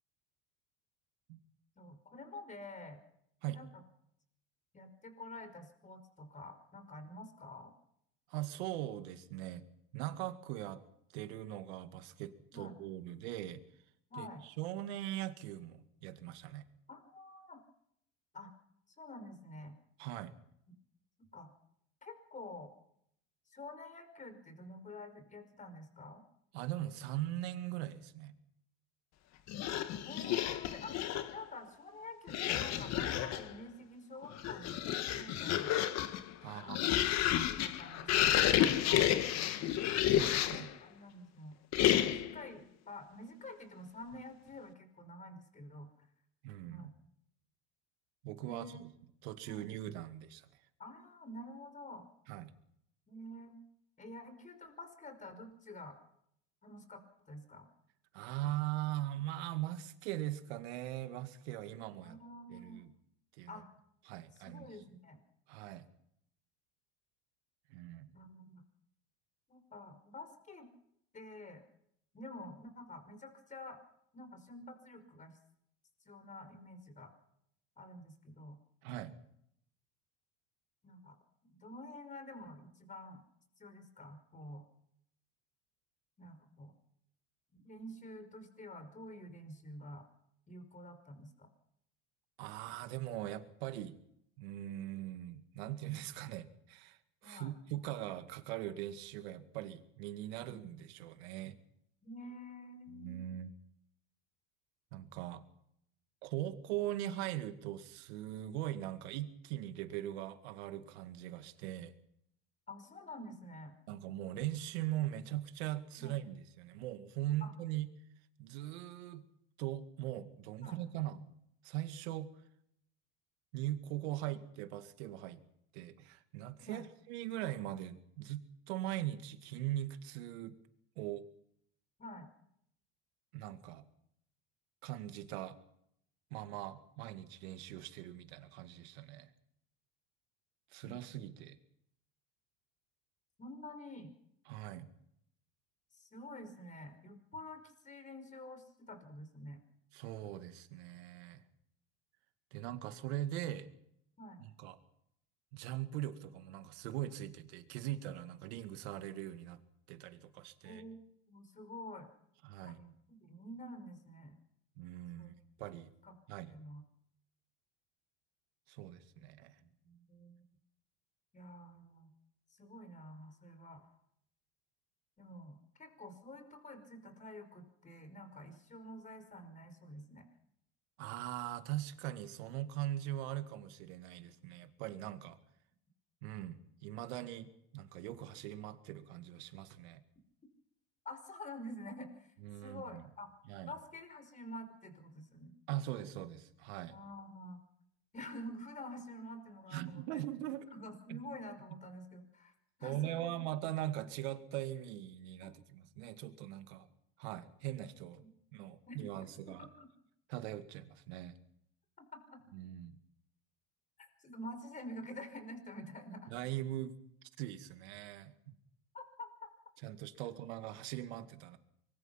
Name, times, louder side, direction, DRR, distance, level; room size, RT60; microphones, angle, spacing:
voice 1, 1.8-3.0 3.5-3.7 4.7-7.7 12.5-12.7 14.1-14.4 16.9-17.6 18.3-18.5 18.9-19.7 21.3-21.5 22.0-22.7 23.5-26.2 30.1-31.0 31.3-35.7 36.4-36.7 37.4-39.1 40.5-45.9 46.6-46.9 48.4-48.8 49.5-49.7 50.8-52.1 53.1-53.6 54.0-56.0 56.6-57.7 62.0-62.8 63.5-63.7 64.3-65.2 68.1-68.6 69.5-70.7 71.1-71.6 72.1-73.8 74.1-75.4 76.0-77.1 77.8-78.6 80.8-81.2 81.4-83.2 83.6-84.6 86.2-86.7 87.5-90.1 90.5-91.5 97.2-97.5 100.5-100.8 102.0-103.2 112.7-113.7 116.0-116.1 117.4-117.5 120.6-120.8 126.6-126.9 132.0-132.3 140.8-140.9 143.4-144.1 145.9-149.6 154.2-154.4 160.6-161.0 161.3-162.1 162.6-164.4 165.2-165.3 166.0-166.1 166.5-166.8 169.2-169.3 169.6-170.4 171.3-172.1 172.5-173.9 175.2-180.2 191.1-192.3 192.6-193.3 193.7-195.5 196.9-197.6 198.1-200.2 200.7-202.5 202.8-203.4 205.4-205.5 208.2-208.3 208.9-209.0 209.6-209.9 212.0-212.4 214.0-216.3 218.9-219.5, left 1 dB, 25° left, 8 dB, 5.6 m, -49 dB
voice 2, 8.3-9.7 9.9-10.8 11.1-13.6 14.2-16.7 20.0-20.3 26.5-28.3 36.4-37.1 40.1-40.7 46.4-46.9 48.2-48.9 49.2-50.5 52.3-52.5 58.1-62.2 62.5-62.9 63.4-63.6 64.1-64.7 65.5-65.9 67.7-68.2 78.8-79.1 92.4-94.0 94.4-101.6 102.9-103.5 104.9-105.4 106.2-111.9 113.9-117.9 118.4-119.2 119.6-121.3 121.6-122.3 123.5-125.4 125.7-130.6 131.0-131.2 133.3-133.8 134.8-135.6 136.3-139.3 140.7-141.6 144.5-144.9 149.9-151.4 152.5-153.7 154.4-154.8 155.5-159.6 159.9-160.8 162.4-162.8 164.8-165.9 166.3-166.6 168.7-169.6 181.0-185.4 186.2-190.0 192.4-193.0 193.5-193.7 195.7-196.9 199.7-200.6 201.1-201.2 202.8-206.9 207.2-208.2 208.5-209.7 210.3-211.4 212.5-213.0 216.3-217.0 217.4-218.3 219.8-221.6, right 14 dB, 75° right, 9 dB, 2.1 m, -41 dB
sound 1, 29.5-31.4 32.3-33.5 34.2-40.7 41.7-42.4, left 12 dB, 50° left, 1.9 m, -31 dB
25.0 x 22.0 x 5.8 m, 0.74 s
hypercardioid pair, 95°, 33 cm